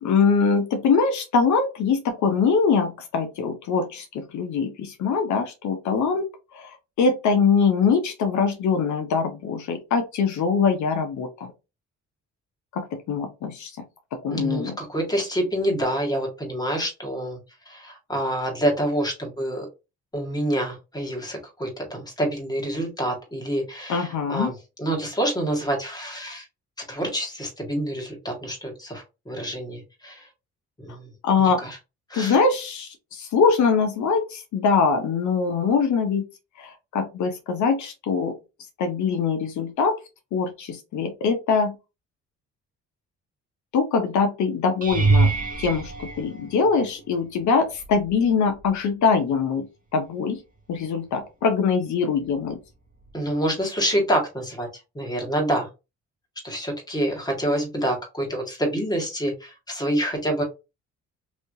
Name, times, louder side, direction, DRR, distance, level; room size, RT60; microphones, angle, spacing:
voice 1, 0.0-6.3 6.5-11.5 12.7-13.7 14.2-14.7 23.9-24.5 31.2-31.6 32.1-36.2 36.6-38.4 38.8-40.0 40.3-41.8 43.7-45.3 45.6-49.7 49.9-50.4 50.7-52.6, left 5 dB, 70° left, 5 dB, 0.7 m, -23 dB
voice 2, 14.3-17.4 17.7-19.7 20.1-24.5 24.8-26.4 26.9-30.3 30.8-31.1 31.4-31.8 32.1-32.4 53.1-54.7 54.9-55.7 56.4-60.4, right 1 dB, 15° left, 1 dB, 1.5 m, -27 dB
sound 1, 44.8-47.1 47.8-48.2 48.6-48.7 53.1-53.2, right 3 dB, 30° right, 0.9 m, -24 dB
3.2 x 2.7 x 2.6 m, 0.27 s
cardioid pair, 90°, 30 cm